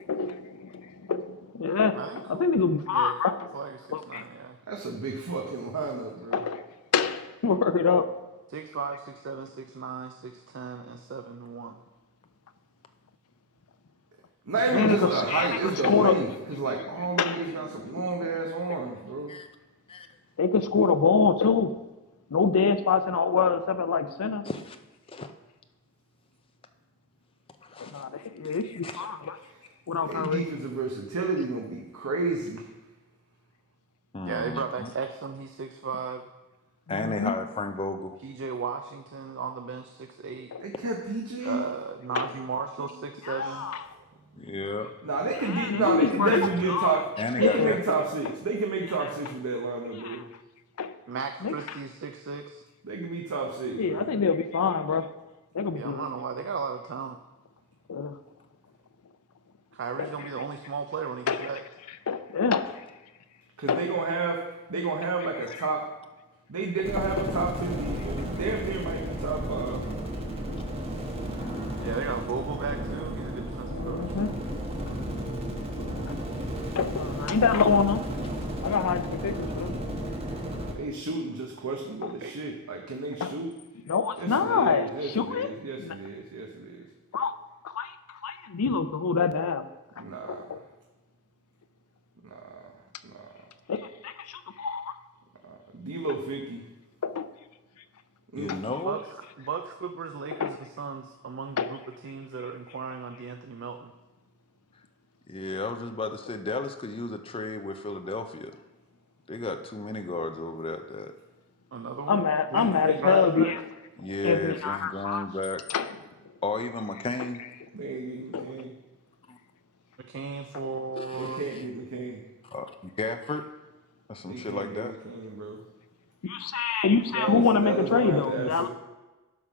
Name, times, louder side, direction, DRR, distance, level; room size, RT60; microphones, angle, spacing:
voice 1, 0.1-2.0 2.3-3.5 3.9-4.2 6.3-6.6 6.9-8.1 14.7-15.5 15.8-16.2 17.2-17.5 18.0-18.3 20.4-21.7 22.3-24.4 27.8-29.4 29.9-30.4 36.9-37.4 40.5-40.6 42.1-42.3 43.3-43.8 45.4-46.9 47.4-47.7 50.0-50.2 50.8-50.9 51.4-51.5 53.8-55.1 55.5-56.0 57.9-58.2 60.0-60.1 61.3-61.4 62.1-62.8 63.7-63.9 73.3-73.4 73.7-76.1 76.7-78.0 78.6-79.7 82.0-82.1 83.2-83.3 83.9-85.5 85.8-86.0 87.1-87.3 87.6-89.6 90.2-90.6 93.7-93.8 94.0-94.9 97.0-97.3 98.5-98.6 100.4-100.5 101.6-101.7 112.1-113.6 114.2-115.2 115.7-115.9 118.3-118.5 126.2-128.7, left 5 dB, 85° left, 11 dB, 0.5 m, -26 dB
voice 2, 1.9-2.4 2.9-4.6 8.5-11.8 14.7-15.8 34.3-36.3 38.2-40.5 41.4-43.7 51.1-52.6 55.7-57.2 59.7-61.6 71.8-74.2 82.2-82.5 98.8-99.0 99.4-103.9 111.7-112.2 112.5-113.5 120.0-121.5, right 5 dB, 55° right, 6 dB, 0.4 m, -35 dB
voice 3, 4.7-6.4 14.5-19.3 30.1-32.6 40.6-41.6 45.0-47.0 47.4-50.2 52.8-54.1 63.6-64.4 64.7-65.8 66.5-69.8 80.7-83.5 84.2-86.8 90.0-90.4 92.3-92.4 95.4-96.6 98.3-98.6 117.7-118.7 121.1-122.2 124.3-125.6 127.1-128.7, right 3 dB, 85° right, 1 dB, 0.9 m, -31 dB
voice 4, 24.4-24.8 25.1-25.3 27.6-28.1 28.4-29.3 34.1-34.9 36.9-38.2 44.4-44.9 46.6-46.7 47.2-48.0 71.4-71.9 98.4-99.0 105.3-108.6 109.3-111.1 114.0-115.6 116.4-117.4 119.3-119.4 121.1-121.6 122.5-123.4 124.1-125.0, left 3 dB, 25° left, 7 dB, 0.5 m, -34 dB
sound 1, 66.8-80.7, right 1 dB, 25° right, 1.1 m, -33 dB
11.0 x 3.7 x 6.0 m, 1.1 s
head